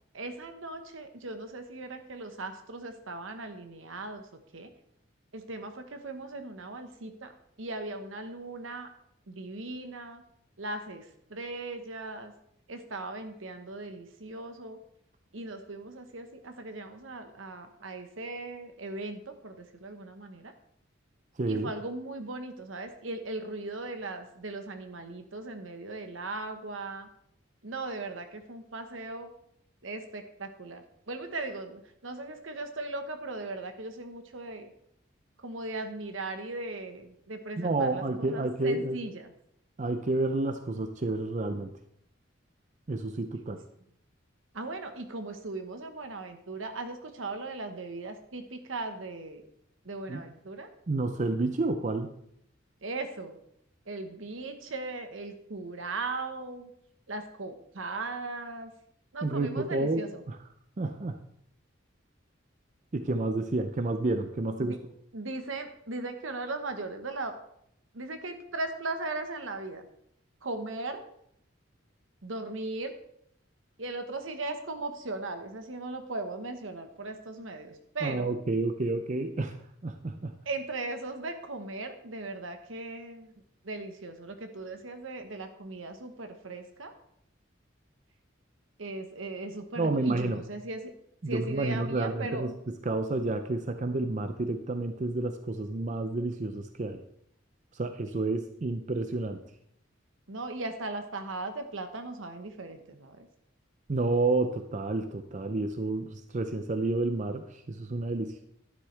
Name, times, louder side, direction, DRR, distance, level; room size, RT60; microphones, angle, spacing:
voice 1, 0.1-4.2 4.5-4.7 5.3-7.3 7.6-8.9 9.3-10.2 10.6-12.3 12.7-14.8 15.3-20.5 21.5-27.1 27.6-29.3 29.8-34.7 35.4-39.3 44.5-49.4 49.8-50.7 52.8-53.4 53.9-56.7 57.1-58.7 59.1-60.2 64.6-64.8 65.1-67.3 67.9-69.9 70.4-71.0 72.2-72.9 73.8-78.3 80.4-83.3 83.6-86.9 88.8-90.9 91.3-92.5 100.3-103.3, right 2 dB, 75° right, 7 dB, 1.2 m, -38 dB
voice 2, 21.4-21.7 37.6-39.0 39.8-41.7 42.9-43.6 50.1-50.2 50.9-52.1 59.2-60.4 60.8-61.2 62.9-64.8 78.0-79.6 79.8-80.3 89.8-90.4 91.2-97.0 97.7-99.4 103.9-108.4, right 2 dB, 40° right, 8 dB, 0.5 m, -30 dB
11.5 x 10.0 x 3.3 m, 0.73 s
head